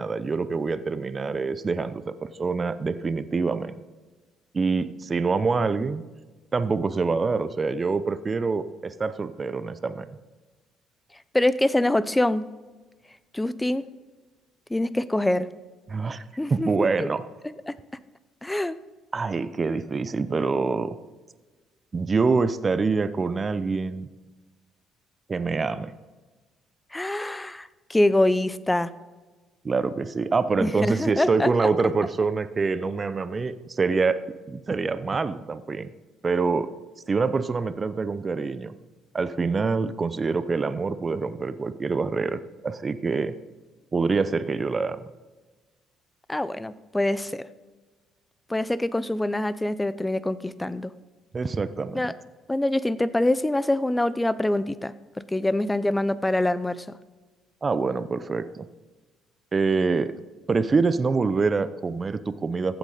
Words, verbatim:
nada, yo lo que voy a terminar es dejando a esa persona definitivamente. Y si no amo a alguien, tampoco se va a dar. O sea, yo prefiero estar soltero, honestamente. Pero es que esa no es opción. Justin, tienes que escoger. Bueno. Ay, qué difícil, pero yo estaría con alguien que me ame. ¡Qué egoísta! Claro que sí. Ah, pero entonces si estoy con la otra persona que no me ame a mí, sería, sería mal también. Pero si una persona me trata con cariño, al final considero que el amor puede romper cualquier barrera. Así que podría ser que yo la ame. Ah, bueno, puede ser. Puede ser que con sus buenas acciones te termine conquistando. Exactamente. No, bueno, Justin, ¿te parece si me haces una última preguntita? Porque ya me están llamando para el almuerzo. Ah, bueno, perfecto. Eh, ¿prefieres no volver a comer tu comida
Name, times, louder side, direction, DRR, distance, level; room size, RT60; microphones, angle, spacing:
voice 1, 0.0-3.7 4.5-6.0 6.5-10.1 15.9-16.2 16.5-17.2 19.1-21.0 21.9-24.1 25.3-25.9 29.6-34.2 34.5-35.9 36.2-36.7 37.1-38.7 39.1-43.3 43.9-45.0 51.3-52.0 57.6-58.7 59.5-60.1 60.5-62.8, right 4 dB, 35° right, 14 dB, 0.6 m, -25 dB
voice 2, 11.3-12.4 13.3-13.8 14.7-15.5 16.4-17.1 17.4-17.7 18.4-18.8 26.9-28.9 30.6-31.7 46.3-47.4 48.5-50.9 51.9-52.1 52.5-56.9, left 1 dB, 10° left, 16 dB, 0.6 m, -25 dB
15.0 x 8.2 x 4.0 m, 1.3 s
hypercardioid pair, 60°, 0 cm